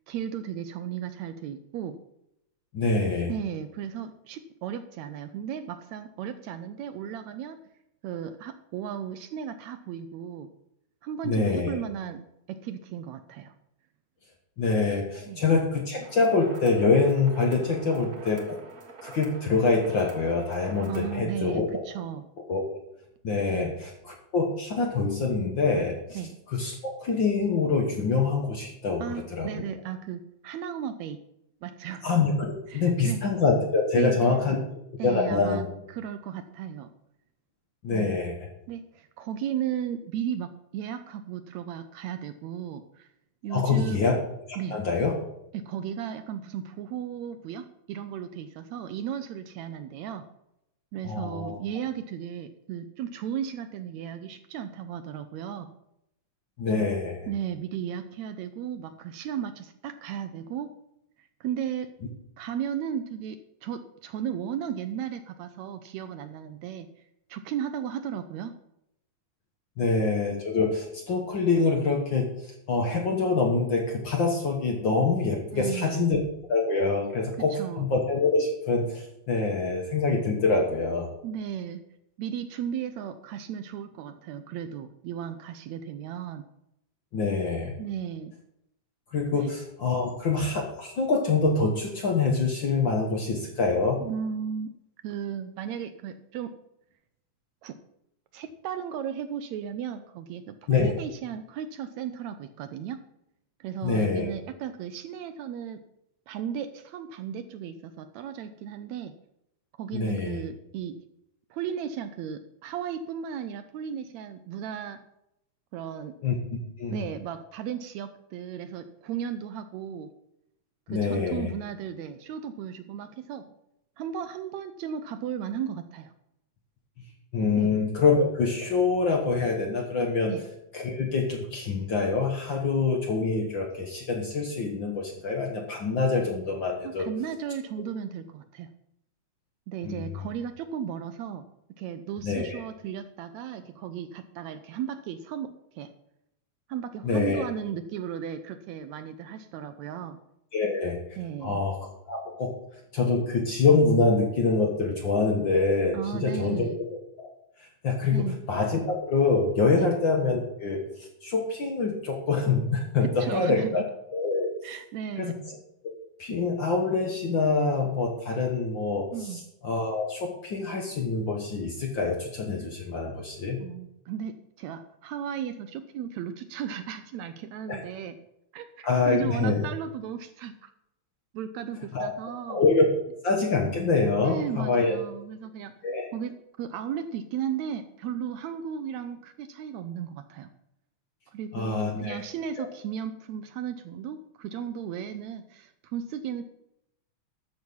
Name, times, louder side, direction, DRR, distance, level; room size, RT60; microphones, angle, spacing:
voice 1, 0.1-2.0 3.3-7.6 8.0-10.5 11.0-12.2 12.5-13.5 15.3-15.4 20.9-22.3 23.5-23.8 26.1-26.4 29.0-31.2 31.6-32.1 32.7-33.2 33.9-34.6 35.0-36.9 37.9-38.2 38.7-43.1 43.4-44.0 44.6-44.8 45.5-50.3 50.9-55.7 56.7-56.8 57.3-60.7 61.2-61.9 62.4-66.9 67.3-68.5 69.8-69.9 75.5-76.2 77.6-77.8 81.2-81.8 82.2-86.4 87.8-88.3 89.3-89.5 94.0-94.7 95.0-96.5 97.6-97.8 98.3-103.0 103.6-105.8 106.3-109.1 109.8-111.0 111.5-115.0 115.7-116.1 116.9-120.1 120.9-123.5 124.0-126.1 127.6-127.7 130.3-130.4 136.8-138.7 139.7-141.5 141.8-145.9 146.7-150.2 151.2-151.6 155.9-156.8 158.1-158.4 159.8-159.9 163.0-163.8 164.6-165.3 169.1-169.4 173.6-178.1 178.5-180.7 181.3-182.6 184.2-185.7 186.1-190.5 191.3-196.5, right 8 dB, 75° right, 10 dB, 1.7 m, -35 dB
voice 2, 2.7-3.3 11.2-11.8 14.6-18.6 19.0-21.7 22.5-22.7 23.2-26.2 26.5-29.0 29.3-29.5 32.0-34.5 35.0-35.7 37.8-38.3 43.5-44.2 44.5-45.1 51.0-51.6 56.6-57.2 69.8-76.2 76.5-81.1 87.1-87.7 89.1-94.0 100.7-100.9 103.8-104.3 109.9-110.4 116.2-116.3 116.8-117.0 120.9-121.5 127.3-130.3 130.7-137.1 139.8-140.0 142.2-142.6 147.0-147.4 150.5-151.0 151.4-151.8 152.1-152.5 152.9-157.3 157.8-163.8 164.1-164.5 165.2-165.6 166.2-169.1 169.6-173.6 177.7-177.8 178.8-179.7 181.9-182.1 182.5-182.9 183.2-185.0 185.8-186.1 191.5-192.2 192.6-192.7, left 4 dB, 50° left, 1 dB, 1.5 m, -25 dB
sound 1, 16.0-21.2, right 3 dB, 45° right, 1.3 m, -46 dB
13.0 x 6.5 x 5.4 m, 0.83 s
omnidirectional pair, 3.5 m